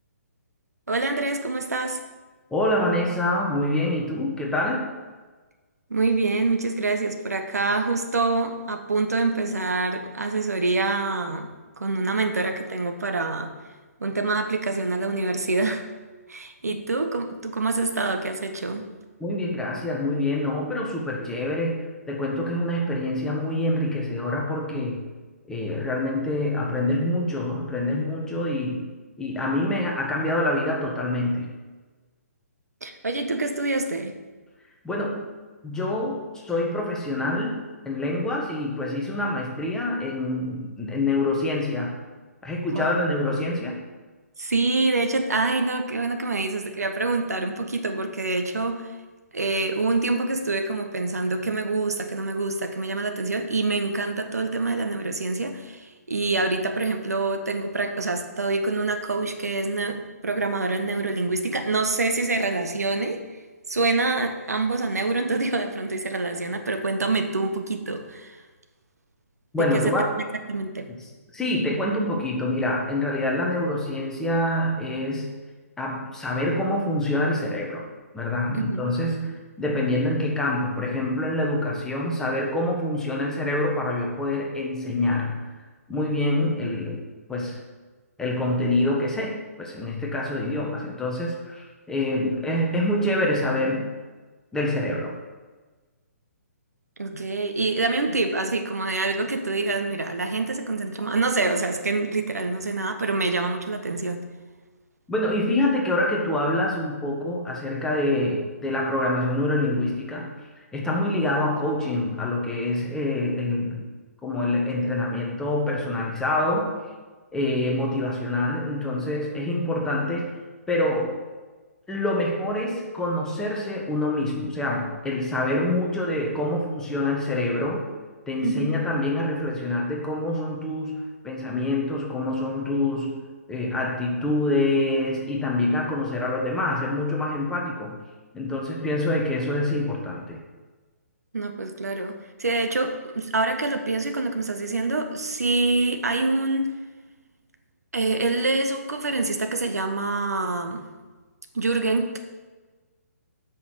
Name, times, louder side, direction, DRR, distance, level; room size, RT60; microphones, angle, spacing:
voice 1, 0.9-2.0 5.9-13.5 14.0-15.9 16.3-18.9 32.8-34.2 42.7-43.0 44.4-48.9 49.3-63.3 63.7-68.4 69.6-69.9 70.5-70.9 78.5-78.9 97.0-104.2 128.4-128.7 141.3-146.7 147.9-150.9 151.5-152.2, right 3 dB, 75° right, 6 dB, 1.4 m, -26 dB
voice 2, 2.5-4.9 19.2-25.0 25.5-28.9 29.2-31.5 34.8-35.3 35.6-42.0 42.4-43.8 69.5-70.2 70.9-71.0 71.3-75.4 75.8-77.9 78.1-85.4 85.9-87.0 87.3-87.6 88.2-93.9 94.5-95.2 105.1-113.9 114.2-116.8 117.3-120.3 120.7-121.2 121.9-127.8 128.3-133.2 133.5-138.0 138.3-140.4, left 1 dB, 5° left, -1 dB, 1.5 m, -26 dB
8.5 x 6.4 x 7.5 m, 1.3 s
figure-of-eight pair, 135°, 9 cm